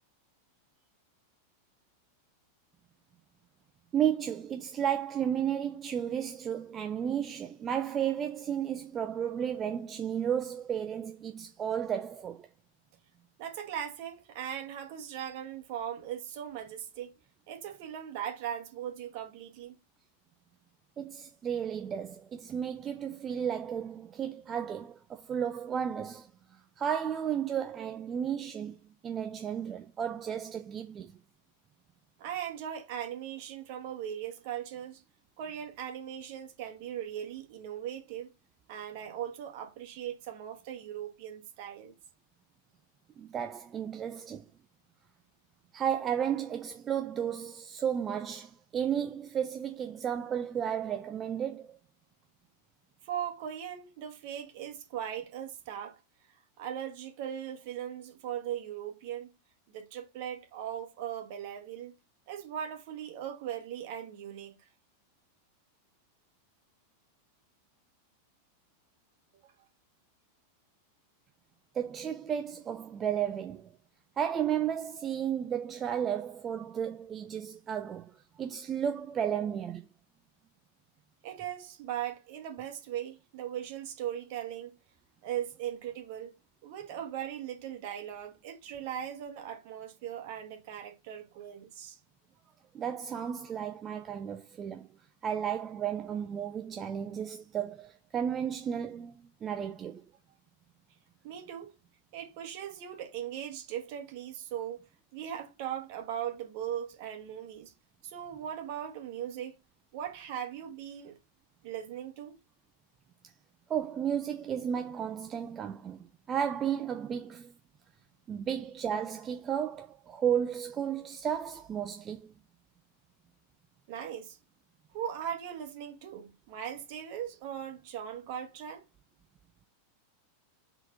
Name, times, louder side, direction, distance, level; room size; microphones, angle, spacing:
voice 1, 3.9-12.5 21.0-28.8 29.0-31.2 43.2-44.5 45.7-51.8 71.7-73.7 74.2-79.8 92.7-94.9 95.2-100.0 113.7-117.6 118.3-122.3, right 9 dB, 25° right, 0.5 m, -33 dB
voice 2, 13.4-17.1 17.5-19.7 32.2-35.0 35.4-38.3 38.7-41.9 53.0-56.0 56.3-59.3 59.7-61.9 62.3-64.7 69.4-69.5 81.2-84.8 85.2-86.3 86.6-92.0 101.2-101.7 102.1-104.9 105.1-107.7 108.0-109.5 109.9-111.2 111.6-112.3 123.9-124.4 124.9-128.8, right 10 dB, 50° right, 1.7 m, -39 dB
4.4 x 3.9 x 5.5 m
figure-of-eight pair, 90°, 0 cm